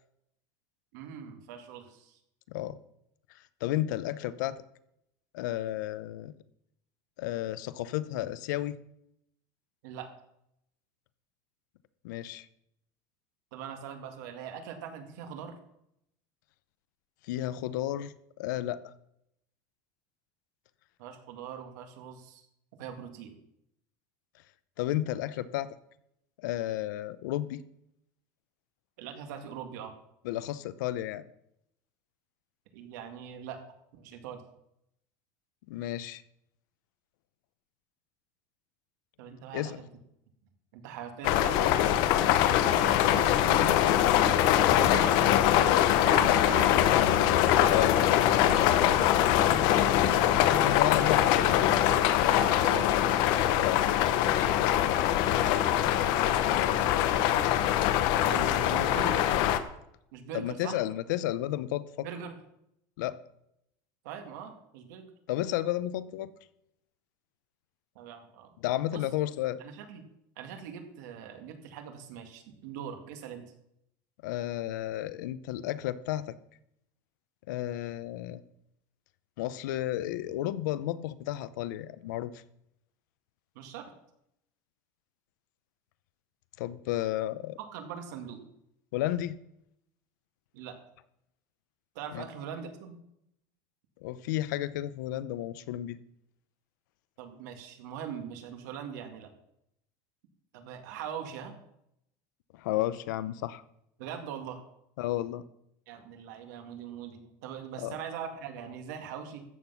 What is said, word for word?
امم ما فيهاش رز. اه. طب انت الاكله بتاعتك آه آه ثقافتها اسيوي؟ لا. ماشي. طب انا هسألك بقى سؤال، هي الاكله بتاعتك دي فيها خضار؟ فيها خضار؟ آه لا. ما فيهاش خضار وما فيهاش رز وفيها بروتين. طب انت الاكله بتاعتك آه اوروبي؟ الاكله بتاعتي اوروبي اه. بالاخص ايطاليا يعني. يعني لا مش ايطالي. ماشي. طب انت بقى اسال. الاكله بتاعتك، انت حيرتني دلوقتي. اه. نوعا ما. اه. مش طب ما برجر تسال، صح؟ ما تسال بدل ما تقعد تفكر. برجر. لا. طيب ما مش برجر. طب اسال بدل ما تقعد تفكر. طب يا عم آه. ده عامه اللي بص، يعتبر سؤال. انا شكلي انا شكلي جبت جبت الحاجه، بس ماشي دورك اسال انت. آه انت الاكله بتاعتك آه ما اصل اوروبا المطبخ بتاعها ايطاليا يعني معروف. مش شرط. طب آه فكر بره الصندوق. هولندي؟ لا. تعرف اكل هولندي اصلا؟ وفي حاجه كده في هولندا ما مشهورين بيها. طب ماشي، المهم مش مش هولندي يعني، لا. طب حواوشي ها؟ حواوشي يا عم صح. بجد والله. اه والله. يا ابن اللعيبه يا مودي مودي. طب بس انا اه. عايز اعرف حاجه، يعني ازاي الحواوشي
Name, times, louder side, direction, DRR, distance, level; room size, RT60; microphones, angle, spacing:
voice 1, 0.9-2.2 9.8-10.1 13.5-15.5 21.0-22.4 22.8-23.4 29.0-29.9 32.7-33.6 33.9-34.4 39.2-39.9 40.7-43.7 44.2-45.2 45.9-46.9 47.4-50.0 50.6-51.2 51.5-51.7 52.2-52.9 56.0-57.6 58.1-59.3 60.1-60.8 62.0-62.4 64.0-65.1 68.0-68.6 68.9-69.0 69.6-70.0 70.4-73.4 83.5-83.9 87.6-88.4 90.5-90.8 91.9-93.0 97.2-99.3 100.5-101.5 104.0-104.6 105.9-109.4, right 8 dB, 70° right, 5 dB, 2.3 m, -42 dB
voice 2, 3.6-4.6 5.3-6.3 7.2-8.8 12.0-12.5 17.3-18.8 24.8-25.8 26.4-27.6 30.2-31.2 35.7-36.2 39.5-39.8 47.7-47.9 50.6-51.2 53.6-53.8 60.3-62.1 63.0-63.2 65.3-66.3 68.6-69.6 74.2-76.3 77.5-78.4 79.4-82.3 86.6-87.6 88.9-89.4 92.1-92.2 94.0-96.0 102.5-103.6 105.0-105.4 107.8-108.0, left 14 dB, 85° left, 16 dB, 0.7 m, -32 dB
sound 1, 41.2-59.6, left 11 dB, 45° left, 0.9 m, -23 dB
14.0 x 8.1 x 5.8 m, 0.79 s
cardioid pair, 180°, 10 cm